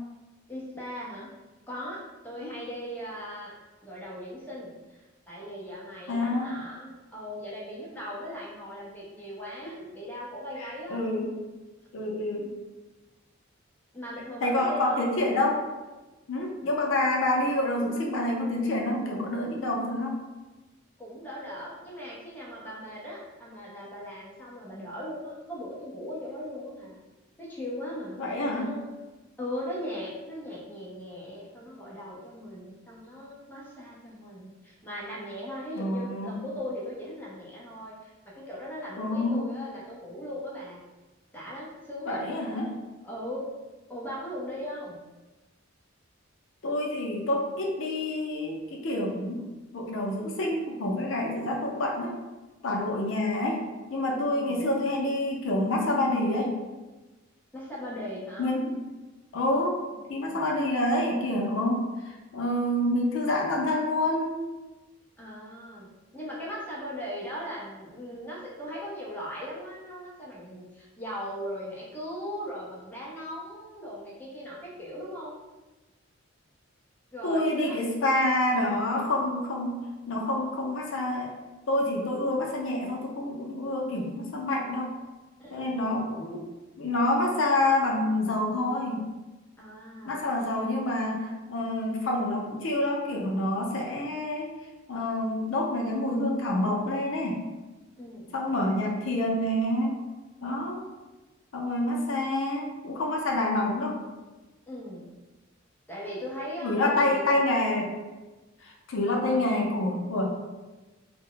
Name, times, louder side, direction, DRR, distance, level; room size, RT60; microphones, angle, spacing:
voice 1, 0.5-1.3 1.7-3.5 3.8-11.0 13.9-15.1 21.0-27.0 27.4-28.9 29.4-40.8 41.3-42.3 43.0-43.5 43.9-45.0 54.3-54.7 57.5-58.5 59.9-60.4 65.2-75.4 77.1-77.8 85.4-85.8 89.6-90.2 98.0-99.0 104.7-105.1 105.9-107.5, equal, 10° left, -5 dB, 0.5 m, -39 dB
voice 2, 6.1-6.6 10.9-11.3 11.9-12.5 14.4-15.6 16.3-20.1 28.2-28.7 35.7-36.4 39.0-39.4 42.1-42.7 46.6-49.5 49.7-52.1 52.6-53.6 53.9-56.5 58.4-58.8 59.3-59.8 60.1-64.3 77.2-79.8 80.1-81.3 81.7-84.9 85.5-86.4 86.8-89.0 90.0-94.5 94.9-97.4 98.3-99.9 100.4-100.8 101.5-104.0 106.6-107.9 108.6-110.2, left 1 dB, 70° left, 0 dB, 0.5 m, -27 dB
2.1 x 2.0 x 3.7 m, 1.2 s
head